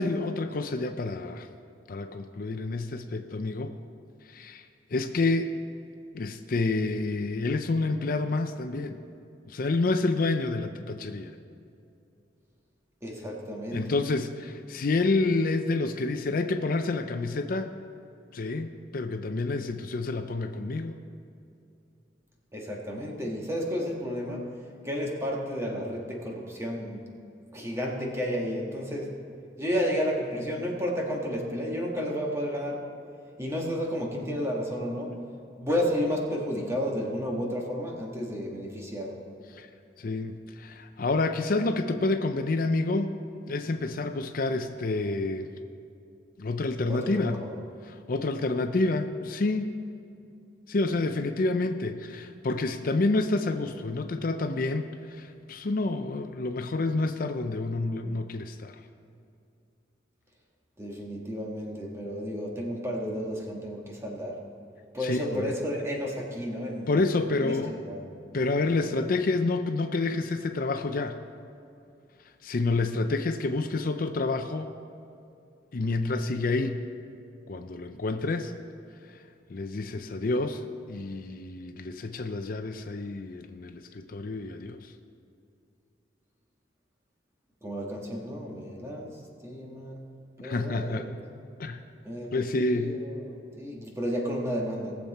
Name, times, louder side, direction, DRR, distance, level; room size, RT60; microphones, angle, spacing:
voice 1, 0.0-1.5 1.9-3.7 4.3-4.6 4.9-5.5 6.1-9.0 9.5-11.4 13.7-17.8 18.3-21.0 39.5-39.7 40.0-43.1 43.5-45.5 46.4-47.4 47.8-49.7 50.7-58.8 65.0-65.5 66.9-67.8 68.3-71.2 72.4-74.8 75.7-76.8 77.5-78.5 79.1-79.2 79.5-80.6 80.9-84.9 90.4-91.1 91.6-91.8 92.3-93.0, left 3 dB, 50° left, 7 dB, 0.5 m, -28 dB
voice 2, 13.0-13.8 22.5-24.5 24.8-27.1 27.5-29.2 29.6-32.8 33.4-35.2 35.6-39.2 46.9-47.5 60.8-64.4 64.9-66.9 67.4-68.0 87.6-89.2 89.4-90.1 90.4-91.2 92.1-94.9, equal, 15° right, -1 dB, 1.6 m, -32 dB
19.0 x 7.3 x 4.2 m, 2.6 s
head